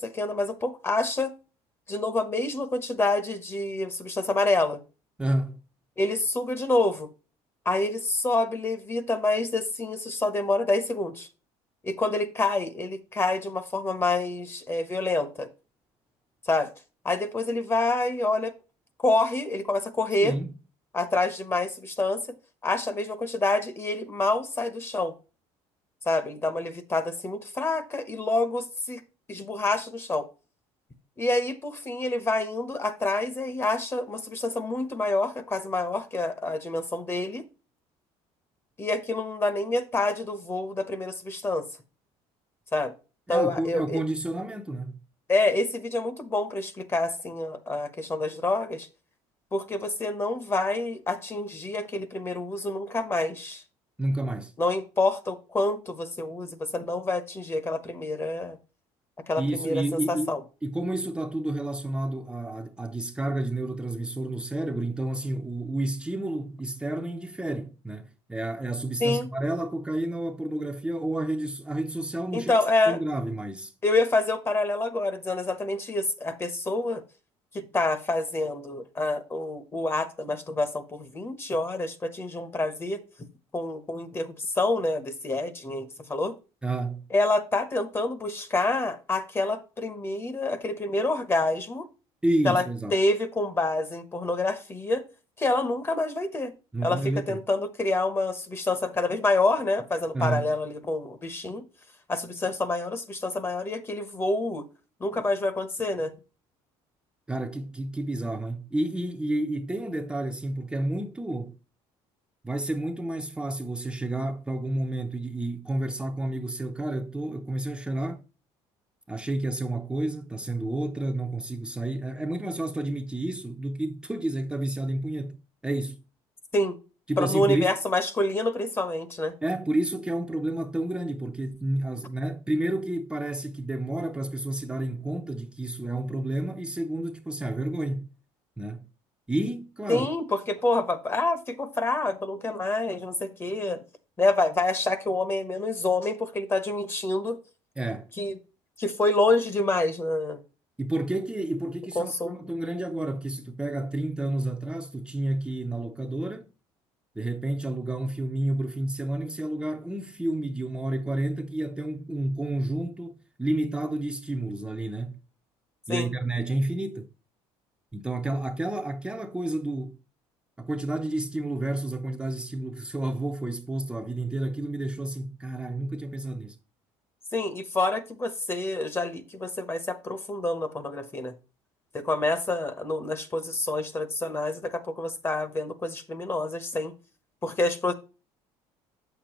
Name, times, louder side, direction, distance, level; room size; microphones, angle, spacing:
voice 1, 0.0-1.3 1.9-4.8 6.0-7.1 7.6-11.3 11.8-15.5 16.4-16.7 17.0-18.5 19.0-20.3 20.9-22.3 22.6-25.1 26.1-29.0 29.3-30.3 31.2-37.4 38.8-41.6 42.7-42.9 43.3-44.0 45.3-48.9 49.5-53.6 54.6-58.6 59.3-60.4 69.0-69.3 72.3-73.0 73.8-77.0 77.5-83.0 83.5-86.3 87.1-91.9 92.4-92.6 92.9-95.0 95.4-96.5 96.8-101.6 102.1-104.6 105.0-106.1 126.5-126.8 127.2-129.3 139.9-143.8 144.2-147.4 148.2-148.4 148.8-150.4 151.9-152.4 165.9-166.1 177.3-181.3 181.9-186.9 187.4-187.9, left 2 dB, 20° left, 1.0 m, -27 dB
voice 2, 5.2-5.6 20.2-20.5 43.3-45.0 54.0-54.5 59.4-72.5 72.9-73.7 86.6-87.0 92.2-93.0 96.7-97.4 100.1-100.5 107.3-111.6 112.4-118.2 119.1-125.4 125.6-126.0 127.1-127.8 129.4-138.1 138.6-138.9 139.3-140.1 147.8-148.1 150.8-156.5 157.2-165.2 165.9-167.1 167.9-170.0 170.6-176.6, right 1 dB, 10° right, 0.7 m, -30 dB
8.2 x 6.8 x 3.0 m
cardioid pair, 120°, 11 cm